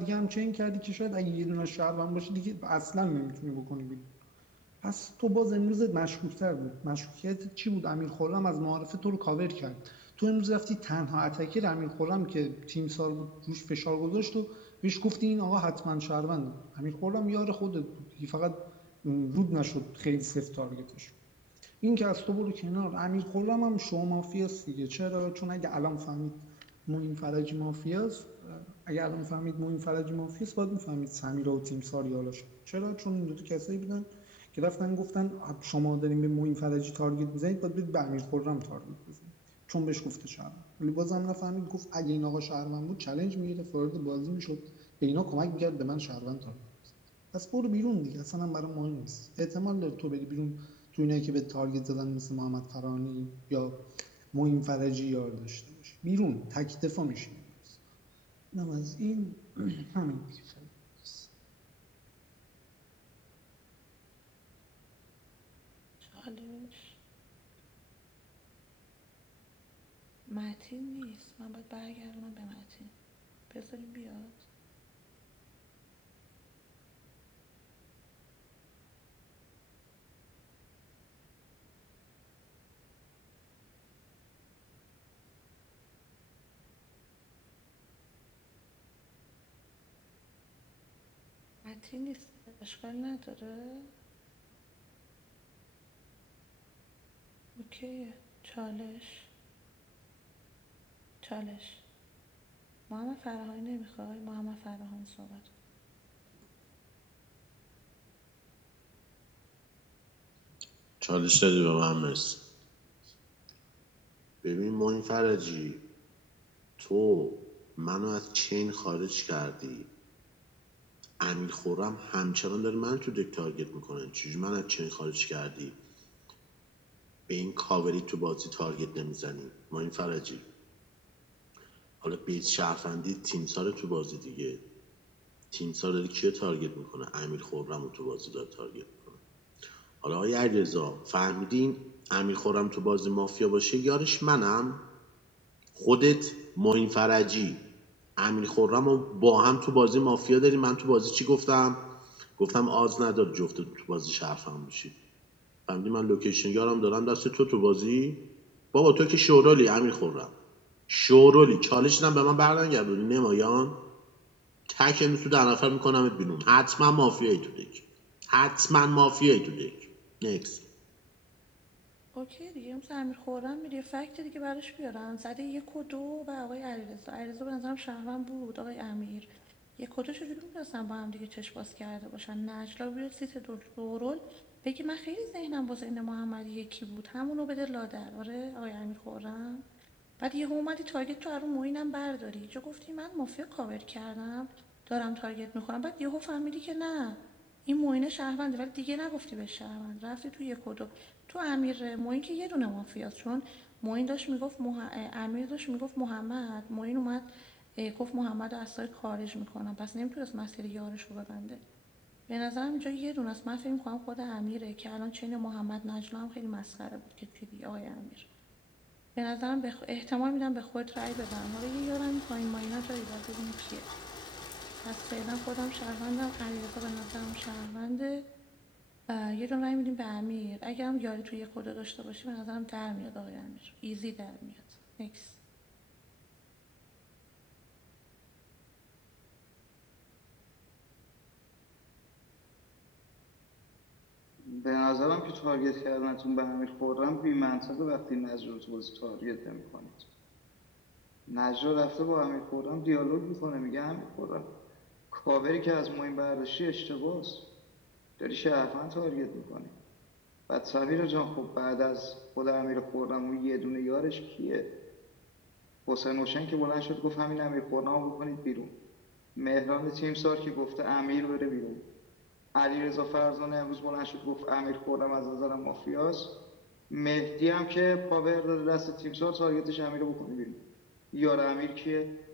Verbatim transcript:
دیگه هم چین کردی که شاید اگه یه دونه شهروند باشه دیگه اصلا نمیتونی بکنی بیرون. پس تو باز امروز مشکوک‌تر بود. مشکوکیت چی بود؟ امیر خرم از معارفه تو رو کاور کرد. تو امروز رفتی تنها اتکر امیر خرم که تیم سال بود روش فشار گذاشت و بهش گفتی این آقا حتما شهروند. امیر خرم یار خودت بود دیگه، فقط رود نشد خیلی سفت تارگتش. این که از تو برو کنار. امیر خرم هم شما مافیاست دیگه. چرا؟ چون اگه الان فهمید معین فرجی مافیاست، اگه الان فهمید معین فرجی مافیاست باید میفهمید سمیرا و تیمسار یاراش. چرا؟ چون این دو تا کسایی بودن که رفتن گفتن شما دارین به معین فرجی تارگت میزنید، باید برید به امیر خرم تارگت بزنید چون بهش گفته شهروند. ولی بازم نفهمید. گفت اگه این آقا شهروند بود چالش میگرفت وارد بازی میشد، به اینا کمک میکرد به من شهروند تارگت بزنید. پس برو بیرون دیگه، اصلا هم برای مهم نیست. احتمال داره تو بری بیرون تو اینایی که به تارگت زدن مثل محمد فرانی یا معین فرجی یار داشته باشی. بیرون تک دفاع میشی. نم از این همین دیگه. چالش متین نیست، من باید برگردونم به متین. بذاریم بیاد. متین نیست، اشکال نداره. اوکی. چالش چالش محمد فراهانی نمیخوای؟ محمد فراهانی صحبت. چالش دادی به من؟ مرسی. ببین معین فرجی، تو منو از چین خارج کردی، امیر خرم همچنان داره من تو دک تارگت میکنه. چجوری من از چین خارج کردی؟ به این کاوری تو بازی تارگت نمیزنی معین فرجی؟ حالا بیت شهروندی تیمسار تو بازی دیگه. تیمسار داره کیو تارگت میکنه؟ امیر خرم رو تو بازی داره تارگت میکنه. حالا آقای علیرضا فهمیدین امیر خرم تو بازی مافیا باشه یارش منم؟ خودت معین فرجی امیر خرم رو با هم تو بازی مافیا داری؟ من تو بازی چی گفتم؟ گفتم آز نداره جفتتون تو بازی شهروند باشید. فهمیدی من لوکیشن یارم دارم دست تو تو بازی؟ بابا تو که شورالی امیر خرم، شورالی. چالش نم به من برنگردونی نمایان. تک امروز تو در نفر میکنمت بیرون. حتما مافیایی تو دک، حتما مافیایی تو دک. نکس. اوکی دیگه. امروز امیر خرم میره فکت دیگه براش بیارم. زده یک و دو به آقای علیرضا. علیرضا به نظرم شهروند بود. آقای امیر یک و دو چجوری میتونستن با هم دیگه چشم باز کرده باشن؟ نجلا بیاد سیت دو دورول بگی من خیلی ذهنم با ذهن محمد یکی بود، همونو بده لادر. آره آقای امیر خرم. بعد یه اومدی تارگت تو رو معینم برداری. چه گفتی من مافیا کاور کردم دارم تارگت میخورم، بعد یهو فهمیدی که نه این معین شهرونده، ولی دیگه نگفتی به شهروند، رفتی تو یک و دو. تو امیر معین که یه دونه مافیاست، چون معین داشت میگفت مح... امیر داشت میگفت محمد، معین اومد گفت محمد رو از سایت خارج میکنم، پس نمیتونست مسیر یارش رو ببنده. به نظرم اینجا یه دونه است. من فکر می‌کنم خود امیره که الان چین محمد نجلا هم خیلی مسخره بود که دیدی آقای امیر. به نظرم بخ... احتمال میدم به خود رأی بدم. حالا یه یارم پایین ماینا داری باید ببینیم کیه. پس فعلا خودم شهروندم، علیرضا به نظرم شهرونده. یه دونه رأی میدیم به امیر. اگه هم یاری توی خود داشته باشی به نظرم در میاد آقای امیر. ایزی در میاد. نکس. به نظرم که تارگت کردنتون به امیر خرم بی منطقه وقتی نجلا رو تو بازی تارگت نمی‌کنید. نجلا رفته با امیر خرم دیالوگ میکنه، میگه امیر خرم کاوری که از معین برداشتی اشتباهه، داری شهروند تارگت میکنی. بعد سمیرا جان خب بعد از خود امیر خرم اون یه دونه یارش کیه؟ حسین حسین که بلند شد گفت همین امیر خرم رو بکنید بیرون. مهران تیمسار که گفته امیر بره بیرون. علیرضا فرزانه امروز بلند شد گفت امیر خرم از نظرم مافیاست. مهدی هم که پاور داده دست تیمسار تارگتش امیر رو بکنه بیرون. یار امیر کیه؟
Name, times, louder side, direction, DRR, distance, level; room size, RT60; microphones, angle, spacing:
voice 1, 0.0-4.1 4.8-18.6 19.0-21.1 21.8-26.3 26.9-32.4 32.7-39.3 39.7-44.6 45.0-46.7 47.3-50.6 50.9-54.1 54.3-57.4 58.5-60.7 61.0-61.3, right 2 dB, 50° right, 11 dB, 1.4 m, -32 dB
voice 2, 66.1-67.0 70.3-72.9 73.5-74.3 91.6-92.2 92.5-93.9 97.6-98.2 98.4-99.3 101.2-101.8 102.9-105.4 172.1-179.4 179.8-189.6 190.2-194.5 194.9-197.2 197.7-211.6 212.3-218.2 219.2-223.9 224.8-228.2 229.1-234.5 235.0-235.3, equal, 5° right, 7 dB, 1.9 m, -38 dB
voice 3, 111.0-112.3 114.4-115.8 116.8-117.3 117.8-119.8 121.2-125.7 127.3-130.4 132.0-134.6 135.5-138.8 139.6-141.8 142.1-144.8 145.8-147.6 148.2-151.8 152.4-154.9 155.7-158.2 158.7-160.3 160.9-163.7 164.7-167.7 168.3-169.7 170.2-170.6, right 2 dB, 30° right, 11 dB, 1.2 m, -26 dB
Rain, 221.0-227.7, left 3 dB, 25° left, 3.0 m, -45 dB
voice 4, 244.4-249.9 251.3-254.5 255.1-257.4 258.2-259.7 260.5-264.7 265.9-268.7 269.4-271.8 272.5-276.3 276.9-280.5 281.1-282.0, left 2 dB, 65° left, 7 dB, 2.4 m, -31 dB
29.5 x 21.0 x 8.6 m, 1.1 s
head